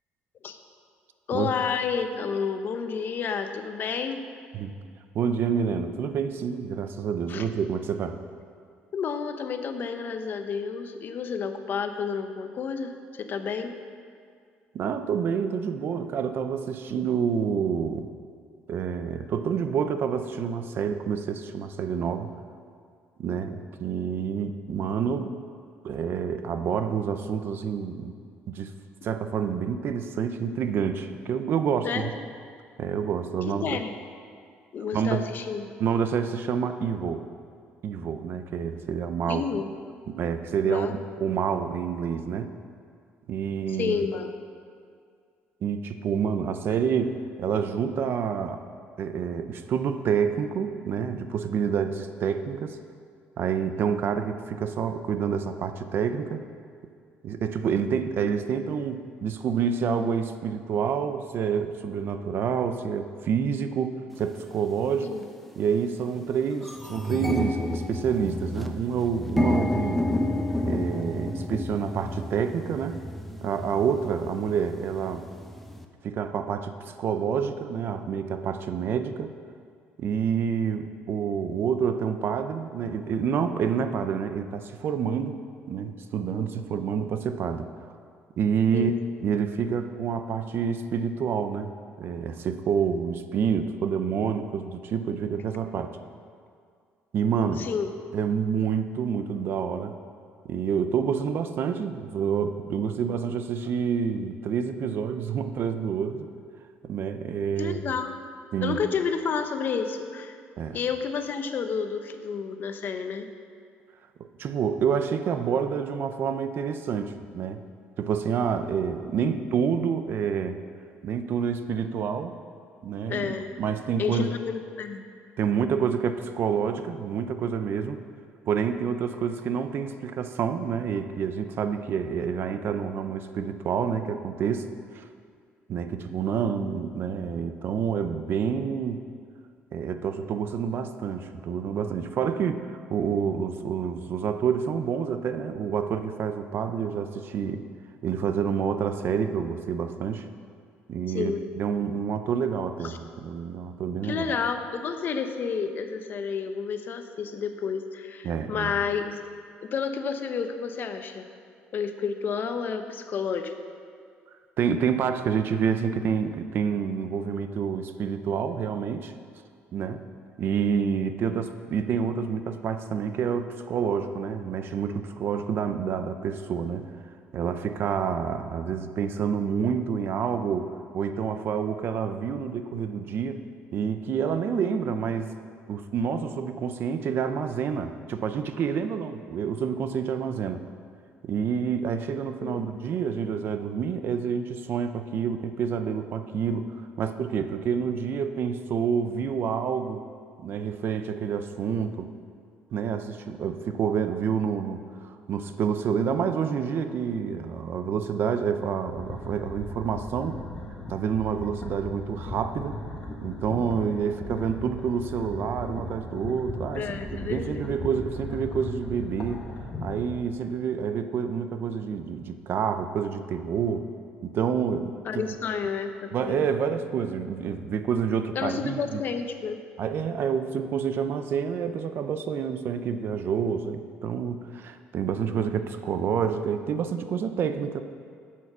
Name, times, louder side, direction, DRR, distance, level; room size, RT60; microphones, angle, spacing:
voice 1, 1.3-4.3 7.3-7.4 8.9-13.8 31.8-32.1 33.6-33.9 34.7-35.7 39.3-39.7 40.6-41.0 43.8-44.4 65.0-65.2 88.7-88.9 97.6-97.9 107.6-108.1 108.6-110.4 110.7-113.3 119.3-119.4 123.1-123.5 124.0-125.0 151.1-151.5 152.8-152.9 154.0-159.2 159.6-161.2 161.7-163.5 192.4-192.7 216.7-217.6 225.0-226.4 228.4-229.6, left 6 dB, 45° left, 7 dB, 0.7 m, -30 dB
voice 2, 5.1-8.2 14.7-18.1 18.7-22.3 23.2-25.3 25.8-28.1 28.5-28.7 29.0-32.1 32.8-33.8 34.9-35.2 35.8-37.2 37.8-39.4 40.1-40.9 41.2-42.5 43.3-44.0 45.6-48.6 49.0-52.8 53.4-56.4 57.2-65.2 65.6-70.0 70.6-73.0 73.4-75.3 76.0-79.3 80.0-85.4 85.7-87.7 88.4-88.9 89.2-91.7 92.0-96.0 97.1-97.7 98.1-100.0 100.4-106.3 106.8-107.9 108.5-108.8 110.6-110.8 114.4-117.6 118.0-120.6 121.0-122.3 122.8-124.4 125.4-128.0 128.5-134.7 134.9-135.1 135.7-139.0 139.7-147.6 148.0-150.3 150.9-154.3 158.2-158.8 164.6-169.1 169.7-170.0 170.4-176.9 177.3-183.4 183.7-185.3 185.7-190.6 191.2-200.0 200.4-202.1 202.7-210.4 210.9-212.8 213.2-219.4 219.8-223.9 224.2-225.2 226.1-229.0 229.8-237.8, right 7 dB, 55° right, 9 dB, 0.6 m, -28 dB
sound 1, 64.3-64.4 65.1-65.4 65.8-65.9 66.1-75.8, left 1 dB, 5° left, 0.6 m, -30 dB
sound 2, 208.8-220.3, left 2 dB, 25° left, 1.5 m, -37 dB
7.9 x 7.5 x 6.0 m, 2.2 s
cardioid pair, 120°, 4 cm